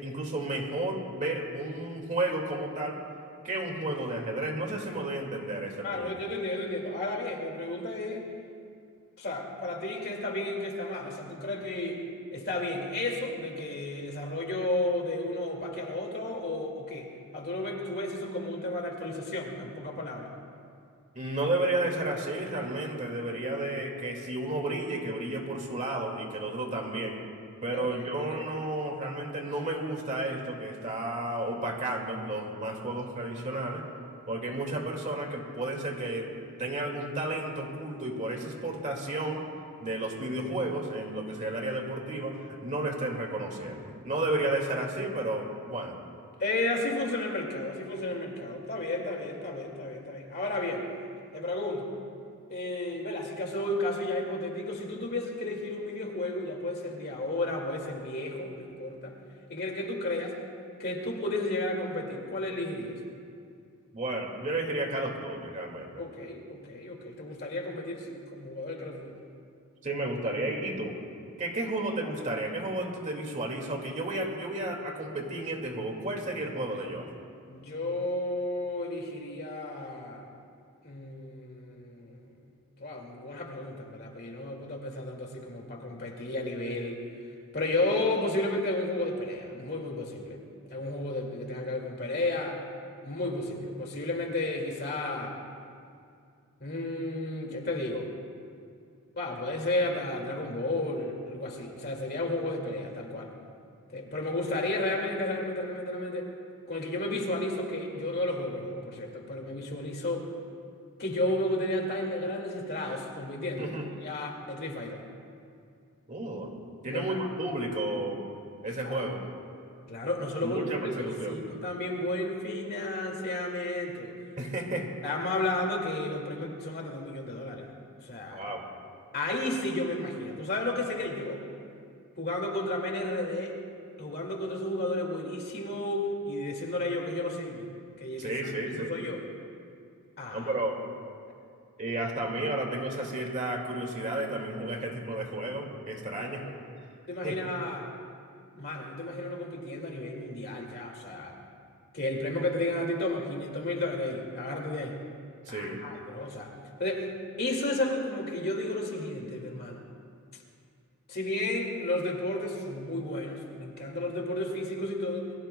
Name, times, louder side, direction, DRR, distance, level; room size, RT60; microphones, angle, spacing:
voice 1, 0.0-3.0 3.4-6.1 21.2-27.2 27.6-33.9 34.3-36.3 36.6-39.4 39.8-45.9 63.9-65.9 69.8-71.0 71.4-77.1 113.6-113.9 116.1-116.5 116.8-118.2 118.6-119.2 120.4-121.4 124.4-124.9 128.3-128.6 138.2-138.9 140.3-140.8 141.8-146.4 147.2-147.5 155.5-155.8, right 1 dB, 35° right, 1 dB, 2.2 m, -32 dB
voice 2, 5.8-8.3 9.2-12.0 12.3-20.3 27.7-27.9 28.2-28.4 46.4-50.9 51.3-51.9 52.5-59.2 59.5-60.4 60.8-63.0 66.0-69.2 77.5-80.2 80.8-82.2 82.8-87.0 87.5-90.4 90.7-92.6 93.0-95.4 96.6-98.1 99.2-103.3 103.9-106.3 106.7-110.3 111.0-115.0 116.9-117.2 118.8-119.0 119.9-124.1 125.0-127.7 128.0-128.4 129.1-131.4 132.2-133.6 134.0-139.2 140.2-140.5 146.2-146.5 147.1-147.9 148.6-151.4 151.9-155.0 155.5-156.5 156.8-157.1 157.4-159.8 161.1-165.3, left 2 dB, 45° left, 0 dB, 2.3 m, -33 dB
27.0 x 22.0 x 2.3 m, 2.3 s
head